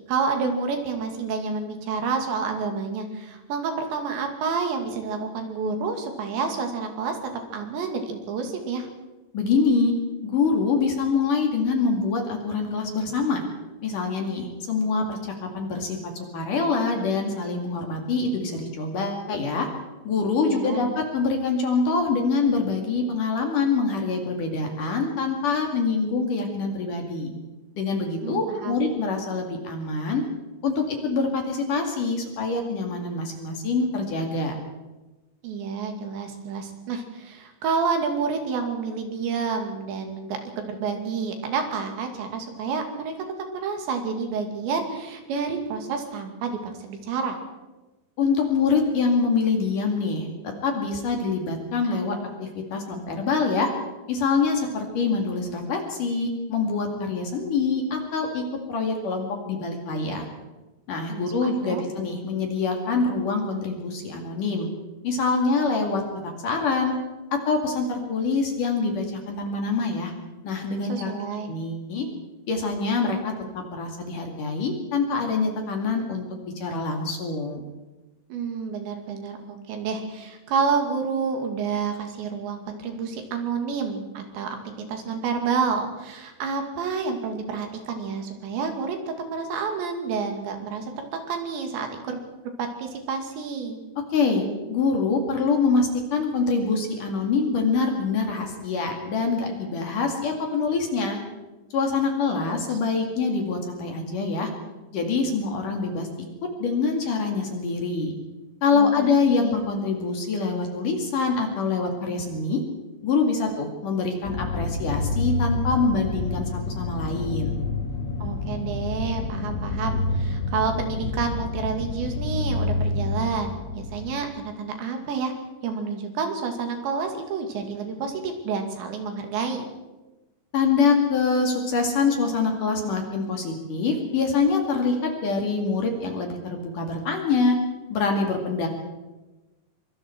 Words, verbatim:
Kalau ada murid yang masih nggak nyaman bicara soal agamanya, langkah pertama apa yang bisa dilakukan guru supaya suasana kelas tetap aman dan inklusif ya? Begini, guru bisa mulai dengan membuat aturan kelas bersama. Misalnya nih, semua percakapan bersifat sukarela dan saling menghormati itu bisa dicoba ya. Guru juga Ya. dapat memberikan contoh dengan berbagi pengalaman menghargai perbedaan tanpa menyinggung keyakinan pribadi. Dengan Hmm, begitu, paham. murid merasa lebih aman untuk ikut berpartisipasi supaya kenyamanan masing-masing terjaga. Iya, jelas, jelas. Nah, kalau ada murid yang memilih diam dan nggak ikut berbagi, adakah cara supaya mereka tetap merasa jadi bagian dari proses tanpa dipaksa bicara? Untuk murid yang memilih diam nih, tetap bisa dilibatkan lewat aktivitas nonverbal ya. Misalnya seperti menulis refleksi, membuat karya seni, atau ikut proyek kelompok di balik layar. Nah, Masuk guru juga akal? bisa nih menyediakan ruang kontribusi anonim, misalnya lewat kotak saran atau pesan tertulis yang dibacakan tanpa nama ya. Nah, dengan cara Sesuai. ini, biasanya mereka tetap merasa dihargai tanpa adanya tekanan untuk bicara langsung. Hmm, benar-benar oke deh. Kalau guru udah kasih ruang kontribusi anonim atau aktivitas nonverbal, apa yang perlu diperhatikan ya supaya murid tetap merasa aman dan nggak merasa tertekan nih saat ikut berpartisipasi? Oke, guru perlu memastikan kontribusi anonim benar-benar rahasia dan gak dibahas siapa penulisnya. Suasana kelas sebaiknya dibuat santai aja ya, jadi semua orang bebas ikut dengan caranya sendiri. Kalau Hmm, ada yang oke. berkontribusi lewat tulisan atau lewat karya seni, guru bisa tuh memberikan apresiasi tanpa membandingkan satu sama lain. Oke deh, paham-paham. Kalau pendidikan multireligius nih udah berjalan, biasanya tanda-tanda apa ya yang menunjukkan suasana kelas itu jadi lebih positif dan saling menghargai? Tanda kesuksesan suasana kelas makin positif biasanya terlihat dari murid yang lebih terbuka bertanya, berani berpendapat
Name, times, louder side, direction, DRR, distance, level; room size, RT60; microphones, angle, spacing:
voice 1, 0.1-7.2 7.5-8.9 20.5-20.9 28.2-28.8 35.4-43.1 43.5-47.4 61.1-61.8 70.9-71.5 78.3-92.2 92.6-93.8 102.5-102.8 108.7-109.1 109.4-109.5 118.2-125.3 125.6-129.7, right 5 dB, 70° right, 4 dB, 4.5 m, -29 dB
voice 2, 9.3-9.9 10.2-13.4 13.8-19.7 20.0-27.3 27.8-30.2 30.6-34.5 48.2-53.7 54.1-60.3 60.9-64.7 65.0-67.0 67.3-70.1 70.4-71.1 71.5-72.1 72.5-73.3 73.7-76.3 76.6-77.6 94.1-101.2 101.7-104.5 104.9-106.1 106.4-108.1 108.6-112.6 113.0-117.6 130.5-137.6 137.9-138.7, left 4 dB, 50° left, 3 dB, 3.4 m, -25 dB
sound 1, 114.2-124.2, left 2 dB, 85° left, 5.0 m, -28 dB
25.0 x 24.0 x 4.6 m, 1.1 s
omnidirectional pair, 5.4 m